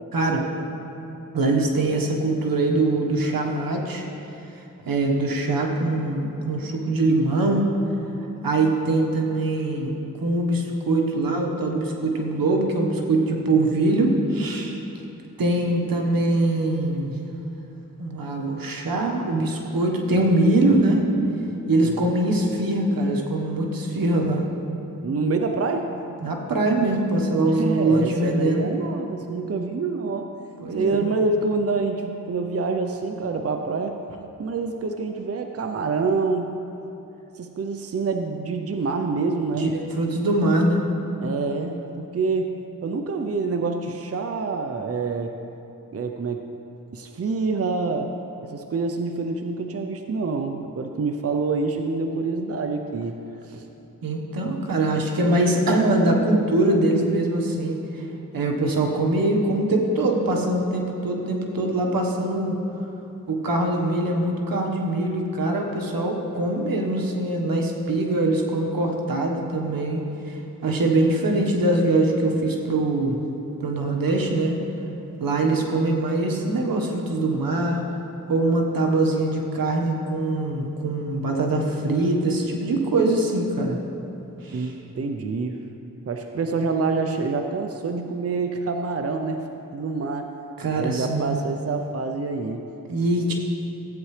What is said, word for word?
Cara, lá eles têm essa cultura aí do, do chá mate, é, do chá com, com suco de limão. Aí tem também com o biscoito lá, o tal do biscoito Globo, que é um biscoito de polvilho. Tem também lá, o chá, o biscoito, tem o milho, né? E eles comem esfirra, cara, eles comem muito esfirra lá. No meio da praia? Na praia mesmo, passa lá os ambulantes vendendo. Nossa, nunca vi não. Sei, mas quando a gente, quando eu viajo assim, cara, pra praia, uma das coisas que a gente vê é camarão, essas coisas assim, né, de, de mar mesmo, né? De frutos do mar, né? É, porque eu nunca vi negócio de chá, é, é, como é, esfirra, essas coisas assim diferentes eu nunca tinha visto não. Agora tu me falou aí, chegou me deu curiosidade aqui. Então, cara, acho que é mais da cultura deles mesmo assim. É, o pessoal come, come o tempo todo, passando o tempo todo, o tempo todo lá passando o carro do milho, é muito carro de milho. E, cara, o pessoal come mesmo assim, na espiga, eles comem cortado também. Achei bem diferente das viagens que eu fiz pro, pro Nordeste, né? Lá eles comem mais esse negócio, frutos do mar, ou uma tabuazinha de carne com, com batata frita, esse tipo de coisa assim, cara. Entendi. Acho que o pessoal já lá já, já cansou de comer camarão, né? Do mar. Cara, já sim. Passou essa fase aí. E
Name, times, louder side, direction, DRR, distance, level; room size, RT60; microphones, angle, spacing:
voice 1, 0.1-0.4 1.3-4.1 4.9-7.7 8.4-14.8 15.4-17.2 18.0-21.0 21.7-24.4 26.2-28.7 30.6-31.1 39.5-40.8 54.0-58.0 58.3-62.5 63.3-70.0 70.3-70.4 70.6-73.2 73.6-74.6 75.2-77.8 78.3-83.8 84.4-84.7 90.6-91.4 92.9-93.3, right 2 dB, 85° right, 1 dB, 1.4 m, -23 dB
voice 2, 25.0-25.9 27.4-30.3 30.7-34.0 34.4-36.5 37.3-39.7 41.2-42.5 42.8-45.3 45.9-46.4 46.9-48.1 48.4-53.2 53.4-53.7 84.5-85.6 86.1-89.4 89.7-90.3 90.7-92.6, right 4 dB, 45° right, 5 dB, 0.7 m, -26 dB
15.5 x 8.8 x 3.3 m, 3.0 s
cardioid pair, 75°, 34 cm